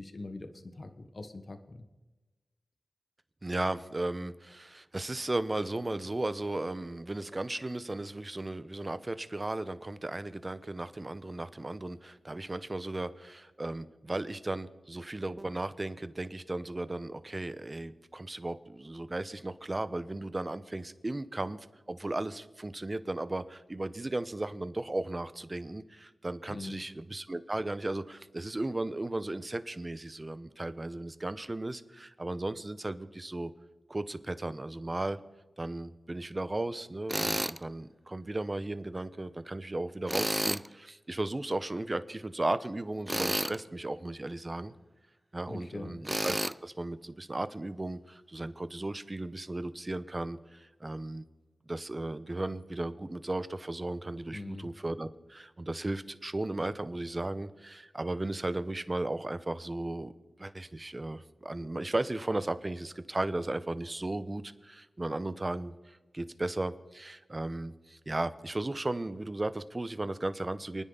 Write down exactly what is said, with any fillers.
ich immer wieder aus dem Tag hol aus dem Tag holen. Ja, ähm, es ist, äh, mal so, mal so. Also, ähm, wenn es ganz schlimm ist, dann ist es wirklich so eine wie so eine Abwärtsspirale, dann kommt der eine Gedanke nach dem anderen, nach dem anderen. Da habe ich manchmal sogar, ähm, weil ich dann so viel darüber nachdenke, denke ich dann sogar dann: „Okay, ey, kommst du überhaupt so geistig noch klar?“ Weil wenn du dann anfängst im Kampf, obwohl alles funktioniert, dann aber über diese ganzen Sachen dann doch auch nachzudenken, dann kannst du Mhm. dich bist du mental gar nicht, also, das ist irgendwann irgendwann so Inception-mäßig sogar teilweise, wenn es ganz schlimm ist. Aber ansonsten sind's halt wirklich so kurze Pattern. Also mal, dann bin ich wieder raus, ne, und und dann kommt wieder mal hier 'n Gedanke, dann kann ich mich auch wieder rausziehen. Ich versuche es auch schon irgendwie aktiv mit so Atemübungen und so, aber das stresst mich auch, muss ich ehrlich sagen. Ja, und, Okay. ähm, ich weiß halt, dass man mit so bisschen Atemübungen so seinen Cortisolspiegel 'n bisschen reduzieren kann, ähm, das, äh, Gehirn wieder gut mit Sauerstoff versorgen kann, die Durchblutung Mhm. fördert. Und das hilft schon im Alltag, muss ich sagen. Aber wenn es halt dann wirklich mal auch einfach so, weiß ich nicht, äh, an ich weiß nicht, wovon das abhängig ist. Es gibt Tage, da ist einfach nicht so gut und an anderen Tagen geht's besser. Ähm, ja, ich versuche schon, wie du gesagt hast, positiv an das Ganze ranzugehen.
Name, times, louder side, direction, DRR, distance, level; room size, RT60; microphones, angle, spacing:
voice 1, 0.0-1.9 26.5-26.9 45.5-46.0 54.3-54.7, left 2 dB, 50° left, 8 dB, 1.4 m, -43 dB
voice 2, 3.4-33.5 33.9-35.2 35.6-44.7 45.3-46.4 46.6-51.2 51.7-60.1 60.4-70.8, right 2 dB, 30° right, 13 dB, 1.0 m, -35 dB
Tools, 37.1-37.6 40.1-40.7 43.1-43.6 46.0-46.5, right 1 dB, 15° right, 0.4 m, -30 dB
29.5 x 9.8 x 4.0 m, 1.2 s
cardioid pair, 50°, 0 cm